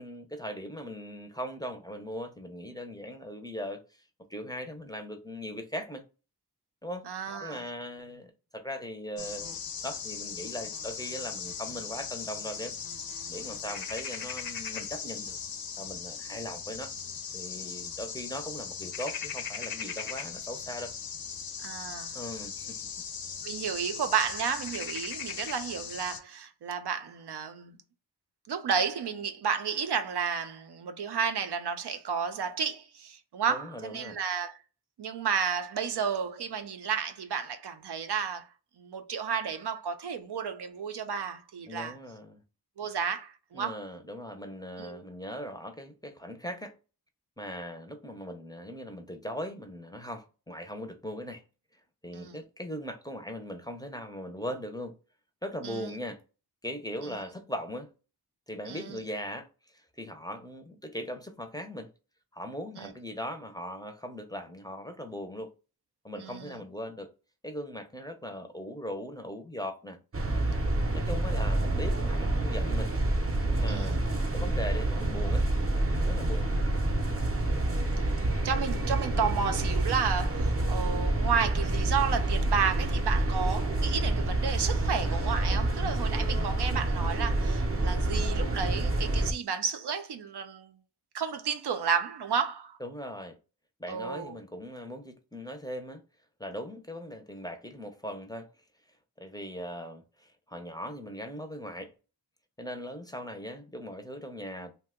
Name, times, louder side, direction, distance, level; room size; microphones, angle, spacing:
voice 1, 0.0-4.0 4.3-6.0 6.8-7.1 7.4-9.5 9.8-12.8 13.3-15.4 15.8-16.9 17.3-20.9 22.1-22.9 33.5-34.2 41.7-42.4 43.5-46.8 47.4-51.4 52.0-55.0 55.4-56.2 56.6-57.9 58.5-61.9 62.3-65.5 66.0-67.1 67.4-70.0 70.9-72.9 73.5-75.5 75.9-76.5 92.8-93.4 93.8-96.0 96.4-98.5 99.2-101.9 102.6-104.7, equal, 10° left, 0.5 m, -39 dB
voice 2, 7.1-7.6 21.6-22.2 23.4-27.8 28.5-34.5 35.0-38.5 38.8-41.9 42.8-43.8 44.8-45.0 52.1-52.4 55.6-55.9 58.7-59.0 62.8-62.9 66.2-66.5 73.7-74.0 78.4-90.7 91.1-92.8 93.9-94.4, right 6 dB, 85° right, 0.5 m, -32 dB
sound 1, 9.2-26.2, left 6 dB, 65° left, 0.5 m, -38 dB
sound 2, 70.1-89.3, right 1 dB, 35° right, 0.6 m, -28 dB
2.7 x 2.1 x 3.5 m
wide cardioid pair, 65°, 39 cm